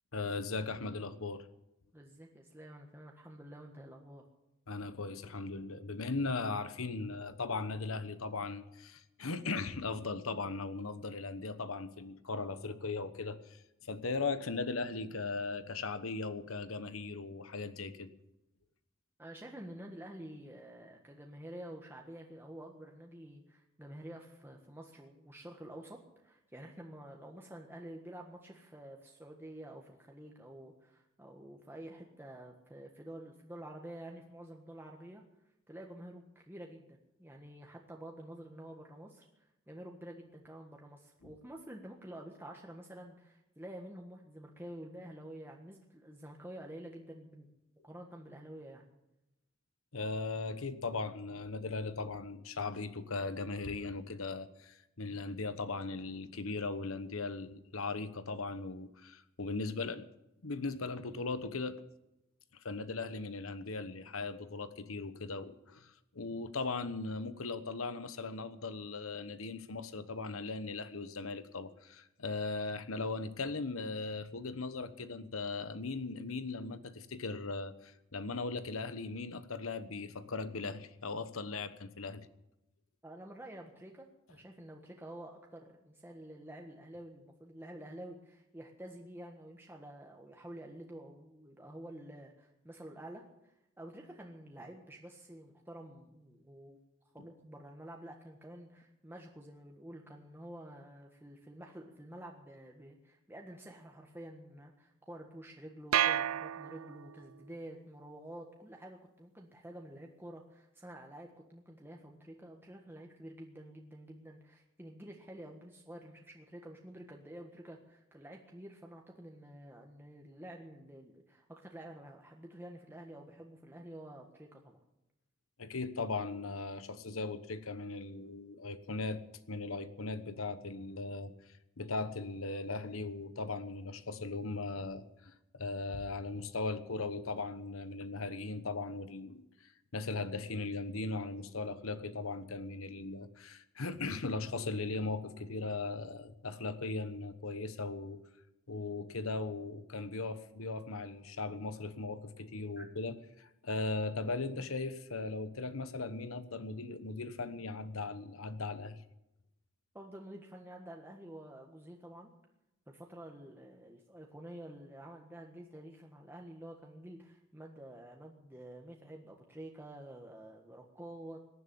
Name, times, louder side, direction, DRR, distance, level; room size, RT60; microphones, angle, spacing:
voice 1, 0.1-1.5 4.7-18.1 41.2-41.3 49.9-60.1 60.4-61.8 62.6-82.3 125.6-129.2 129.5-131.3 131.8-139.4 139.9-148.2 148.7-159.0, left 3 dB, 80° left, 12 dB, 1.1 m, -38 dB
voice 2, 1.9-4.2 19.2-35.2 35.7-39.3 39.7-47.5 47.8-48.9 83.0-96.8 97.1-124.8 152.8-152.9 159.9-162.3 162.9-171.4, right 1 dB, 10° right, 0 dB, 1.5 m, -49 dB
sound 1, 105.9-107.3, right 10 dB, 90° right, 0.6 m, -31 dB
18.5 x 11.0 x 7.0 m, 0.90 s
head